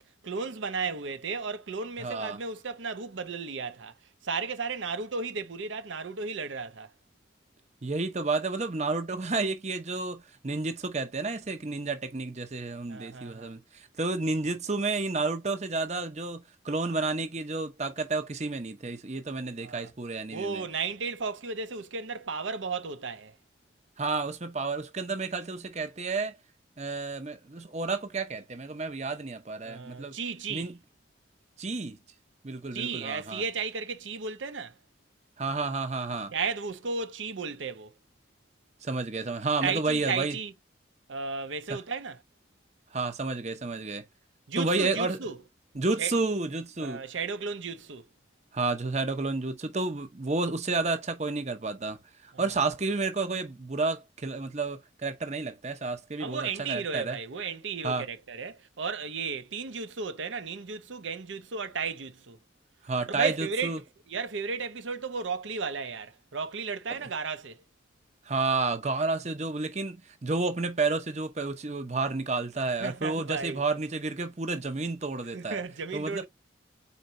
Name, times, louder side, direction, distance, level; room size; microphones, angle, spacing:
voice 1, 0.2-3.9 4.2-6.9 12.9-13.5 19.6-19.9 20.3-23.4 29.6-30.7 32.7-34.7 36.3-37.9 39.6-40.5 41.1-42.2 44.5-45.4 46.0-46.1 46.8-48.1 52.3-52.4 56.2-62.4 63.1-63.7 64.1-67.6 72.8-73.6 75.3-76.2, right 5 dB, 90° right, 0.7 m, -34 dB
voice 2, 2.0-2.4 7.8-20.6 24.0-26.3 26.8-30.1 30.5-30.8 31.6-32.0 32.4-33.4 35.4-36.3 38.8-40.4 42.9-44.0 44.6-45.2 45.7-47.0 48.5-57.2 57.8-58.1 62.8-63.8 68.2-75.6 75.9-76.2, right 3 dB, 35° right, 0.8 m, -31 dB
4.5 x 4.1 x 2.6 m
head